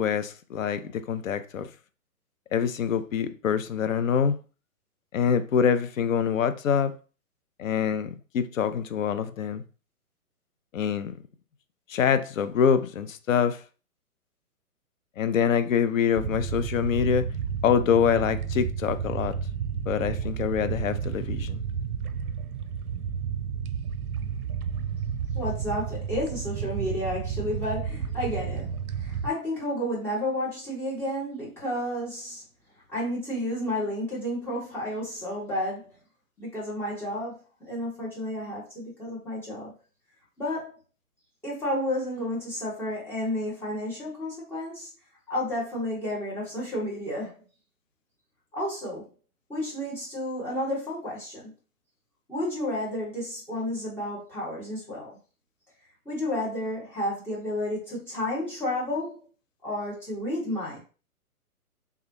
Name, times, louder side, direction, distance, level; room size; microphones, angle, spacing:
voice 1, 0.0-1.7 2.5-4.4 5.1-6.9 7.6-9.6 10.7-11.2 11.9-13.6 15.2-17.3 17.6-19.4 19.9-21.6, left 7 dB, 60° left, 0.6 m, -25 dB
sound 1, 16.1-29.3, right 7 dB, 75° right, 0.5 m, -31 dB
voice 2, 25.3-32.4 32.9-36.0 36.4-39.7 40.4-40.7 41.4-44.9 45.3-47.4 48.5-49.1 49.5-51.5 52.3-55.2 56.0-59.3 59.6-60.8, left 1 dB, 5° left, 1.4 m, -31 dB
3.5 x 3.2 x 2.8 m
hypercardioid pair, 145°, 45 cm